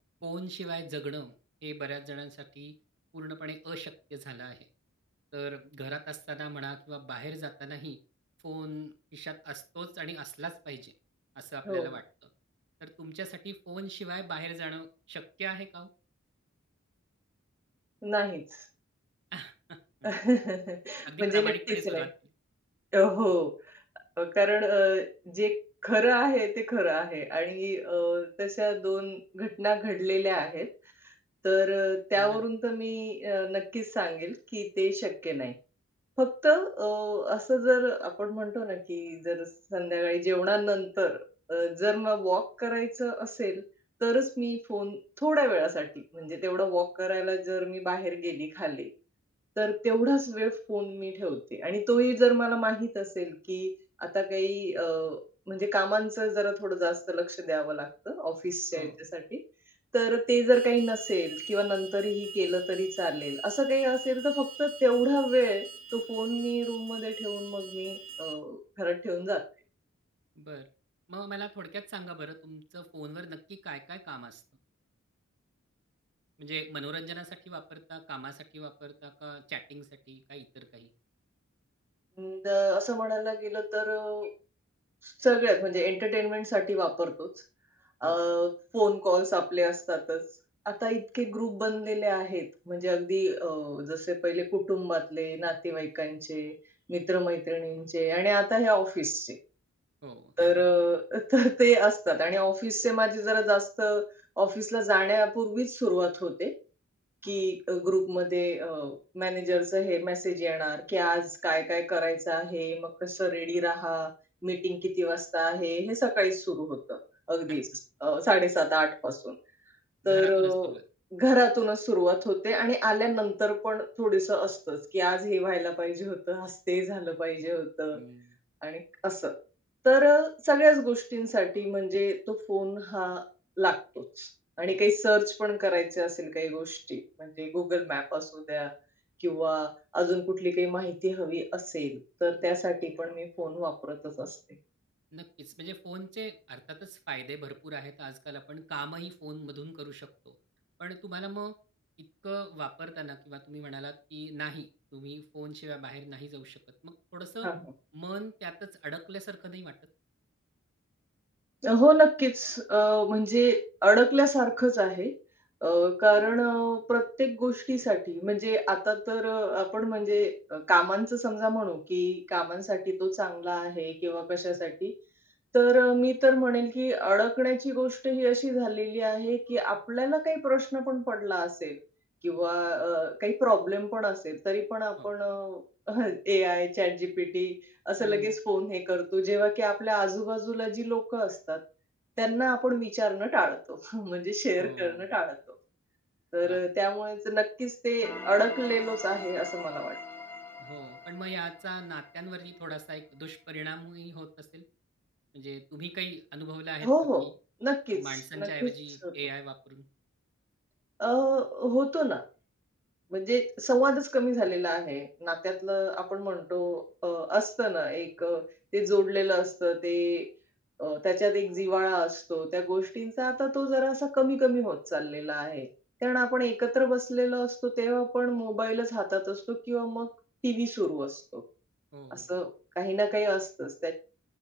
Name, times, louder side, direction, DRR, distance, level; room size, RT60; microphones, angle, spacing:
voice 1, 0.2-1.3 1.6-2.7 3.1-4.6 5.3-8.0 8.4-10.9 11.3-12.0 12.8-15.9 19.3-20.1 21.0-22.1 32.1-32.5 58.7-59.0 70.3-70.7 71.1-74.4 76.4-80.9 88.0-88.2 100.0-100.6 117.5-117.6 120.0-120.8 127.9-128.4 134.7-134.8 145.1-150.4 150.8-151.6 152.2-157.5 157.9-159.7 185.0-185.1 188.0-188.3 194.6-195.1 196.4-196.6 200.6-204.6 205.3-206.9 207.2-207.3 207.9-209.9 231.9-232.3, right 4 dB, 60° right, 7 dB, 1.7 m, -40 dB
voice 2, 18.0-18.4 20.0-22.1 22.9-23.5 24.2-25.5 25.8-30.7 31.4-35.5 36.2-41.2 41.5-43.6 44.0-45.9 46.1-48.9 49.6-53.7 54.0-55.2 55.5-59.4 59.9-65.7 65.9-69.4 82.2-84.3 85.0-87.3 88.0-90.2 90.7-96.5 96.9-99.4 100.4-104.0 104.4-106.5 107.2-114.1 114.4-117.0 117.3-117.7 118.0-119.4 120.1-120.7 121.1-128.0 128.6-129.3 129.8-133.2 133.6-134.3 134.6-138.7 139.2-141.9 142.2-144.4 157.4-157.6 161.6-165.1 165.6-174.9 175.5-181.8 182.2-187.6 187.9-191.6 192.2-195.4 196.3-200.0 206.8-207.2 207.6-208.7 211.0-212.2 213.1-218.4 218.7-220.3 220.8-225.7 226.0-230.1 230.4-231.4 232.1-232.5 232.8-233.9, right 1 dB, 10° right, 4 dB, 1.9 m, -28 dB
Alarm, 60.5-68.3, right 7 dB, 85° right, 2.4 m, -43 dB
sound 1, 198.0-202.8, left 3 dB, 10° left, 0.9 m, -42 dB
10.0 x 10.0 x 3.3 m, 0.32 s
head